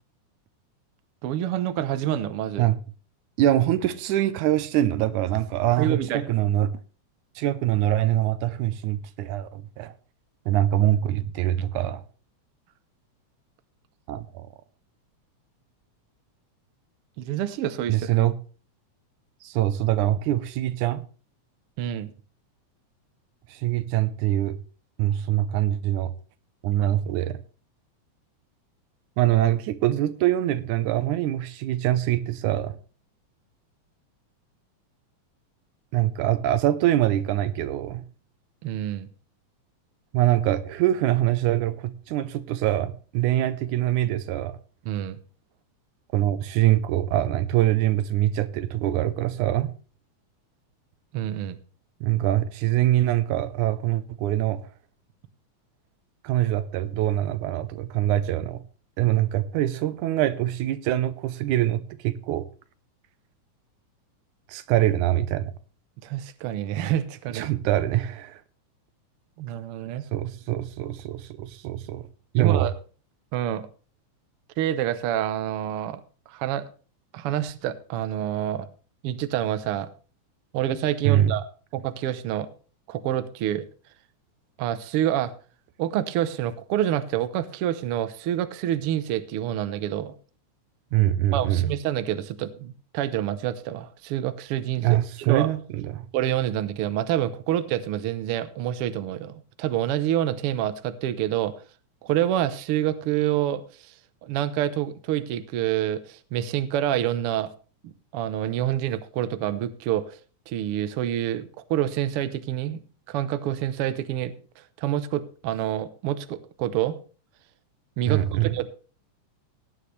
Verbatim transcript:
どういう反応から始まるのまず。なんいや、もう本当普通に会話してんの。だからなんか、あー、なんか近会話みたいな。くのの、近くの野良犬がまた糞しに来たやろ、みたいな。で、なんか文句言ってるとか、あの、いるらしいよ、そういうで、人。それを、そうそう、だから、結構不思議ちゃんうん。不思議ちゃんっていう、うん、そんな感じの女の子で、まあ、あの、なんか結構ずっと読んでると、なんかあまりにも不思議ちゃんすぎてさ、なんかあ、あざといまでいかないけど、うん。まあなんか、夫婦の話だから、こっちもちょっとさ、恋愛的な目でさ、うん。この主人公、あ、何、登場人物見ちゃってるところがあるからさ、うんうん。なんか自然になんか、あ、この子俺の彼女だったらどうなのかなとか考えちゃうの。でもなんかやっぱりそう考えると不思議ちゃんの濃すぎるのって結構疲れるなみたいな。確かにね、疲れる。ちょっとあるね。なるほどね。そうそうそうそうそうそうそう。で今、も、うん。ケイタがさ、あのー、話、話してた、あのー、言ってたのがさ、俺が最近読んうん、だ岡清の心っていう、あ、数学、あ、岡清の心じゃなくて岡清の数学する人生っていう本なんだけど、うん、まあ、おすすめしうん、たんだけど、ちょっとタイトル間違ってたわ。数学する人うん。生っあ、ていうのそれだっは、たんだ。俺読んでたんだけど、まあ多分心ってやつも全然面白いと思うよ。多分同じようなテーマを扱ってるけど、これは数学を何回と解いていく目線からいろんな、あの、日本人の心とか仏教っていう、そういう心を繊細的に、感覚を繊細的に保つこと、あの、持つこと、うん、磨くことによっうん、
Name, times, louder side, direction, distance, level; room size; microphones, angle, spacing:
voice 1, 1.2-2.6 5.8-6.3 17.2-18.1 21.8-22.1 38.6-39.1 44.8-45.2 51.1-51.6 66.0-67.5 69.4-70.1 72.4-72.7 73.3-73.7 74.6-76.0 76.3-76.6 77.1-78.7 79.0-79.9 80.5-81.4 81.7-82.5 82.9-83.7 84.6-85.3 85.8-90.1 91.3-95.5 96.1-101.5 102.0-103.9 104.2-107.5 107.8-110.0 110.5-112.8 113.1-117.0 118.0-118.7, right 11 dB, 70° right, 1.4 m, -27 dB
voice 2, 3.4-6.7 7.4-9.9 10.5-12.0 14.1-14.5 17.9-18.4 19.4-21.0 23.5-24.6 25.0-26.1 26.6-27.4 29.2-32.8 35.9-38.0 40.1-44.6 46.1-49.7 52.0-54.7 56.2-58.6 59.0-62.5 64.5-65.5 67.3-68.4 70.1-72.1 72.3-72.7 81.0-81.4 90.9-91.7 94.8-96.1 118.1-118.6, right 13 dB, 85° right, 2.2 m, -24 dB
17.0 x 9.7 x 3.3 m
omnidirectional pair, 3.4 m